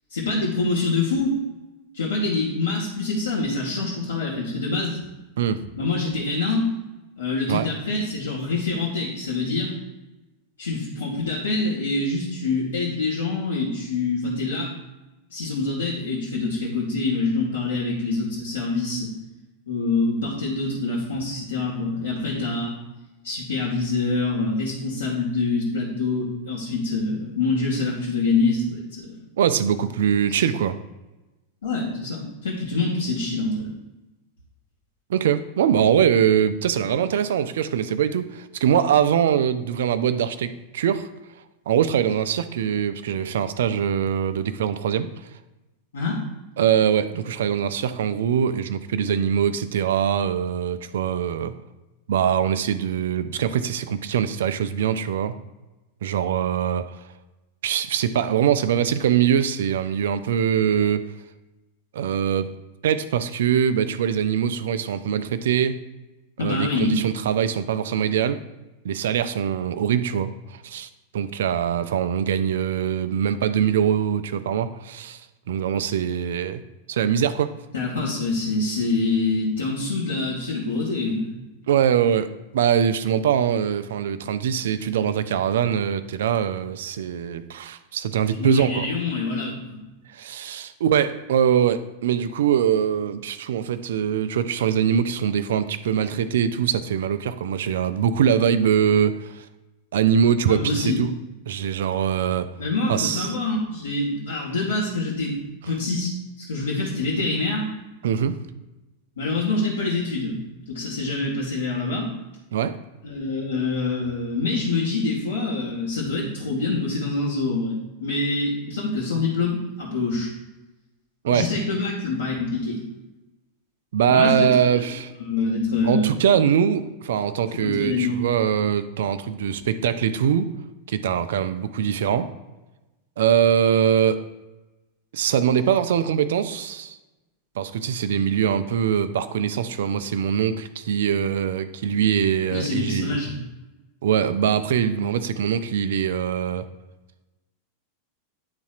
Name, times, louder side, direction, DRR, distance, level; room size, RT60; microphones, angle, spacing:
voice 1, 0.1-1.4 1.9-5.0 5.8-6.7 7.2-9.7 10.6-14.7 15.3-19.1 19.7-22.8 23.2-29.1 30.3-30.4 31.6-33.7 45.9-46.2 66.4-67.0 77.7-81.3 88.4-89.8 100.5-101.0 102.6-105.4 105.6-107.6 109.2-110.4 110.7-112.1 113.0-120.3 121.3-122.8 124.1-124.9 125.2-126.2 127.5-128.2 142.5-143.4, left 3 dB, 70° left, -4 dB, 1.2 m, -25 dB
voice 2, 29.4-30.8 35.1-41.1 41.7-45.1 46.6-51.5 52.1-55.3 56.0-56.9 57.6-61.1 61.9-62.5 62.8-65.8 66.4-68.4 68.8-70.9 71.1-75.2 75.5-76.6 76.9-77.5 81.7-88.9 90.1-99.4 99.9-101.1 101.5-102.5 102.9-103.3 108.0-108.4 112.5-112.7 121.2-121.5 123.9-125.1 125.9-130.5 130.9-132.3 133.2-134.2 135.1-137.0 137.6-143.2 144.0-146.7, right 8 dB, 60° right, 12 dB, 0.4 m, -22 dB
10.5 x 4.0 x 2.4 m, 1.1 s
figure-of-eight pair, 90°, 0 cm